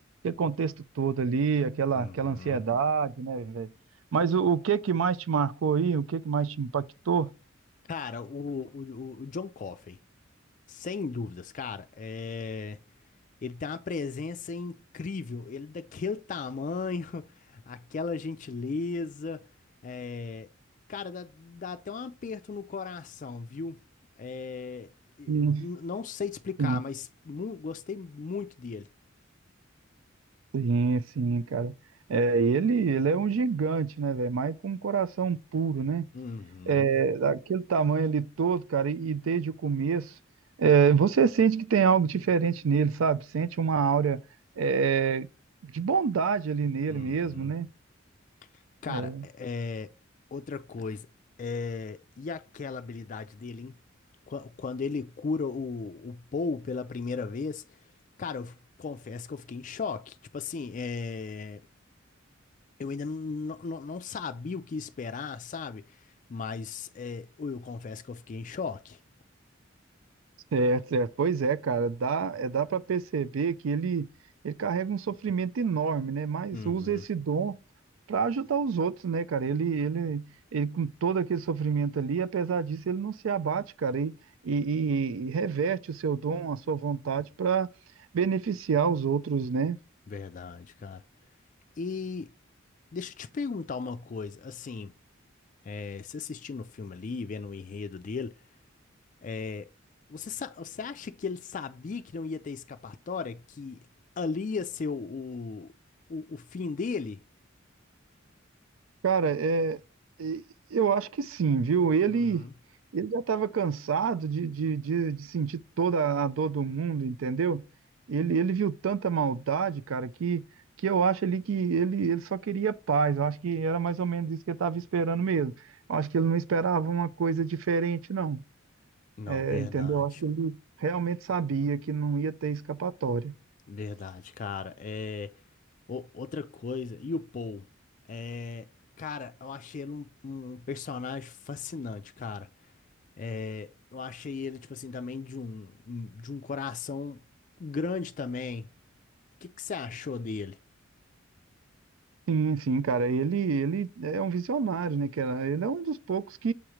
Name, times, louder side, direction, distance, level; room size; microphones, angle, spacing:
voice 1, 0.2-3.7 4.1-7.3 25.3-25.7 26.6-26.8 30.5-31.7 32.1-36.1 36.7-40.1 40.6-44.2 44.6-45.3 45.6-47.7 48.9-49.2 70.5-74.1 74.4-77.6 78.1-80.3 80.5-84.1 84.4-87.7 88.1-89.8 109.0-109.8 110.2-110.4 110.7-112.4 112.9-117.6 118.1-120.4 120.8-125.5 125.9-128.4 129.3-133.3 152.3-156.5, right 6 dB, 85° right, 0.4 m, -27 dB
voice 2, 1.9-2.6 7.9-10.0 10.7-12.8 13.4-19.4 19.8-20.5 20.9-23.8 24.2-24.9 25.2-25.3 25.6-28.9 36.1-36.9 46.9-47.5 48.8-49.9 50.3-51.1 51.4-53.7 54.3-57.8 58.2-61.6 62.8-66.0 66.3-69.0 76.5-77.0 90.1-91.0 91.8-92.3 92.9-94.9 95.6-98.3 99.2-99.7 100.1-103.8 104.2-105.7 106.1-107.2 112.1-112.5 129.2-130.2 133.7-135.3 135.9-137.6 138.1-138.7 139.0-142.5 143.2-147.2 147.6-148.7 149.4-150.6, left 4 dB, 40° left, 0.3 m, -36 dB
7.1 x 3.0 x 4.8 m
head